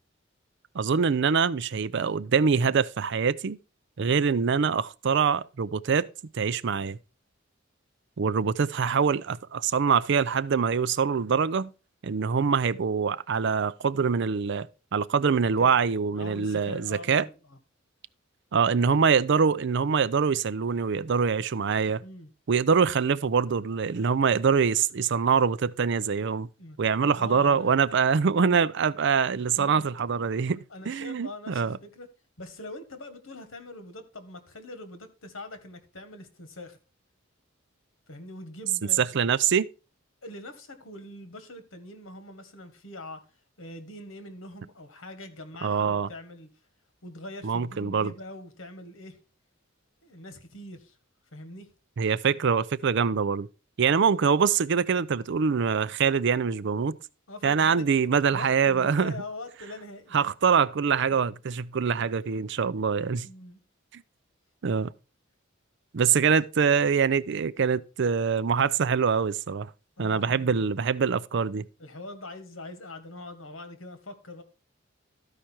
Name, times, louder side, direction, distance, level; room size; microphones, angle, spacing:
voice 1, 0.7-3.6 4.0-6.1 6.3-7.0 8.2-11.7 12.0-17.3 18.5-22.0 22.5-26.5 26.8-31.8 39.0-39.7 45.6-46.1 47.4-48.1 52.0-53.5 53.8-57.0 57.4-59.1 60.1-63.3 63.9-64.0 64.6-64.9 65.9-69.7 70.0-71.6, right 6 dB, 60° right, 0.5 m, -24 dB
voice 2, 16.1-17.6 22.0-22.3 26.6-26.8 27.1-27.8 29.5-29.9 30.7-32.1 32.4-36.8 38.1-39.0 40.2-43.3 43.6-46.5 47.0-49.2 50.0-51.0 51.3-51.7 57.3-57.9 58.2-60.1 63.2-63.6 70.0-70.6 71.8-74.4, left 2 dB, 75° left, 1.6 m, -43 dB
13.0 x 5.0 x 4.4 m
head